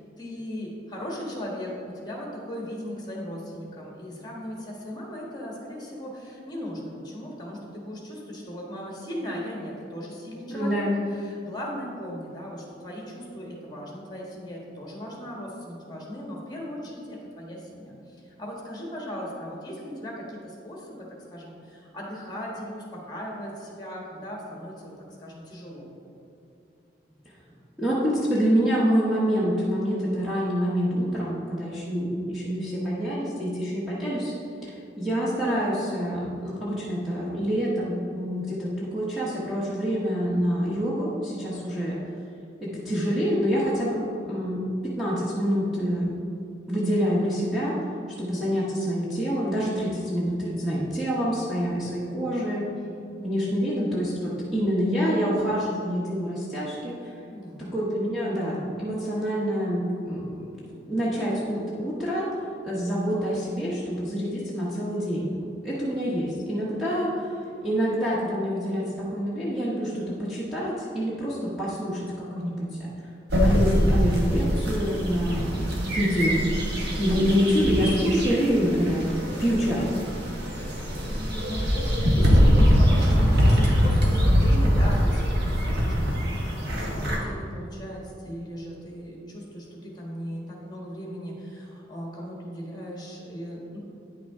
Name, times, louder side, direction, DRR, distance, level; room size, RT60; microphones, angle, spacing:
voice 1, 0.0-10.9 11.2-24.9 25.2-25.9 41.5-41.8 57.3-57.7 80.4-80.6 81.1-93.8, equal, 20° left, -2 dB, 1.4 m, -38 dB
voice 2, 10.5-11.0 27.8-34.3 34.6-42.0 42.6-46.1 46.7-47.8 48.2-52.7 53.2-57.1 57.6-62.3 62.6-67.3 67.6-72.9 73.4-76.4 77.0-79.9, equal, ahead, -8 dB, 1.0 m, -26 dB
sound 1, 73.3-87.2, equal, 55° right, 1.2 m, -23 dB
9.7 x 5.8 x 3.6 m, 2.6 s
head